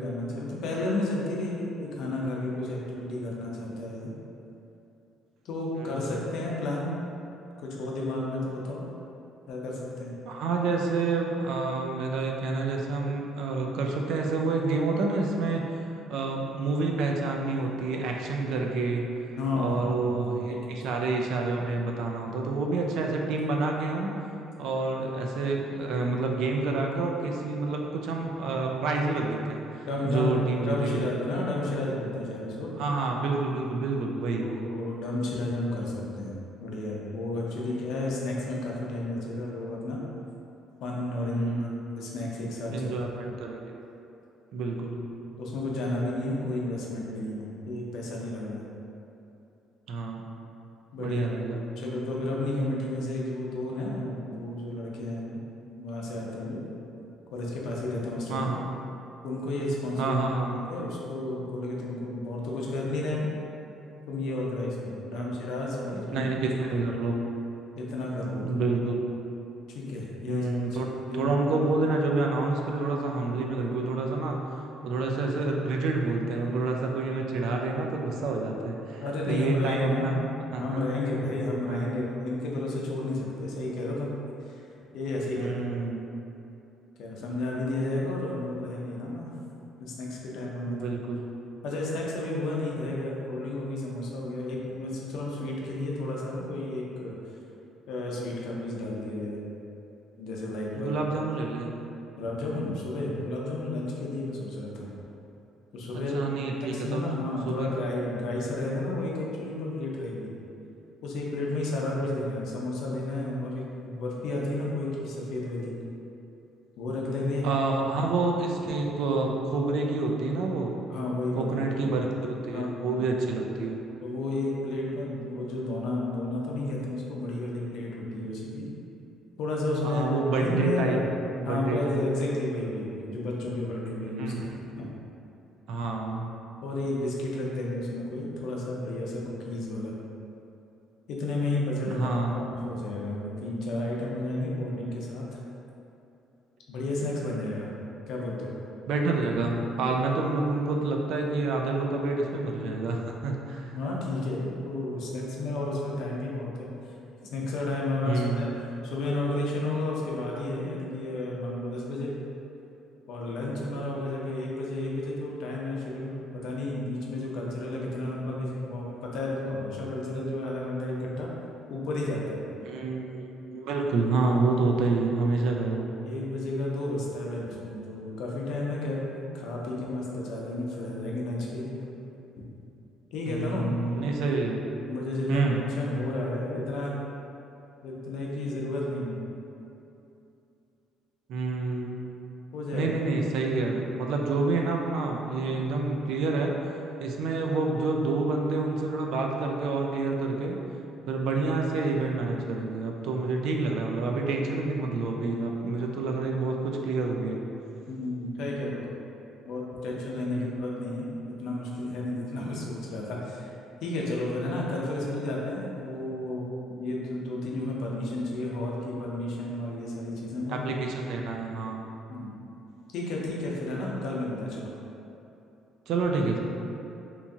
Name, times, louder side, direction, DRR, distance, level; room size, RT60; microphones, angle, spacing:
voice 1, 0.0-4.1 5.4-6.9 7.6-8.8 9.5-10.1 19.4-20.7 28.4-28.5 29.8-32.7 34.4-40.0 40.8-41.7 42.0-42.9 45.4-48.6 50.9-51.2 51.8-55.4 55.7-56.6 57.3-58.5 59.2-60.2 60.5-63.3 64.1-66.3 67.8-68.6 69.7-70.5 70.8-71.4 79.0-80.2 80.6-84.1 84.5-84.6 84.9-85.5 87.0-89.3 89.8-90.8 91.6-97.1 97.9-99.4 100.2-100.9 102.2-104.9 105.7-106.2 106.7-110.3 111.0-115.7 116.8-117.5 120.9-122.0 122.5-123.0 124.0-128.7 129.4-131.0 131.4-134.3 134.8-134.9 136.6-139.9 141.1-145.4 146.7-147.7 148.1-148.5 153.7-156.7 157.3-158.5 158.8-162.1 163.1-171.3 171.7-172.4 176.0-181.8 183.1-183.6 184.9-187.0 187.8-189.2 192.5-192.9 207.9-208.8 209.5-213.5 213.8-220.7 222.1-222.4 222.9-224.7, left 2 dB, 75° left, -3 dB, 0.6 m, -32 dB
voice 2, 5.8-6.2 10.3-19.1 19.6-24.1 24.6-31.2 32.8-34.6 37.7-37.8 41.3-41.8 42.7-43.6 44.5-45.0 49.9-50.2 51.0-51.6 58.3-58.7 60.0-60.6 65.1-65.3 66.1-67.2 68.4-69.0 70.3-70.9 71.1-74.4 74.8-80.2 80.5-80.8 81.7-81.9 85.3-86.1 90.6-91.2 100.7-101.7 106.1-107.0 107.5-107.7 117.4-120.7 121.4-123.8 129.8-131.0 131.4-132.0 134.2-134.5 135.7-136.3 141.8-142.4 148.9-153.8 158.0-158.5 172.6-173.3 173.5-175.9 183.3-184.6 185.3-185.6 191.3-192.2 192.7-196.5 197.0-200.6 201.1-207.4 210.3-210.5 220.5-221.8 225.9-226.4, right 3 dB, 75° right, 1 dB, 0.4 m, -28 dB
2.9 x 2.6 x 3.5 m, 2.8 s
cardioid pair, 135°, 0 cm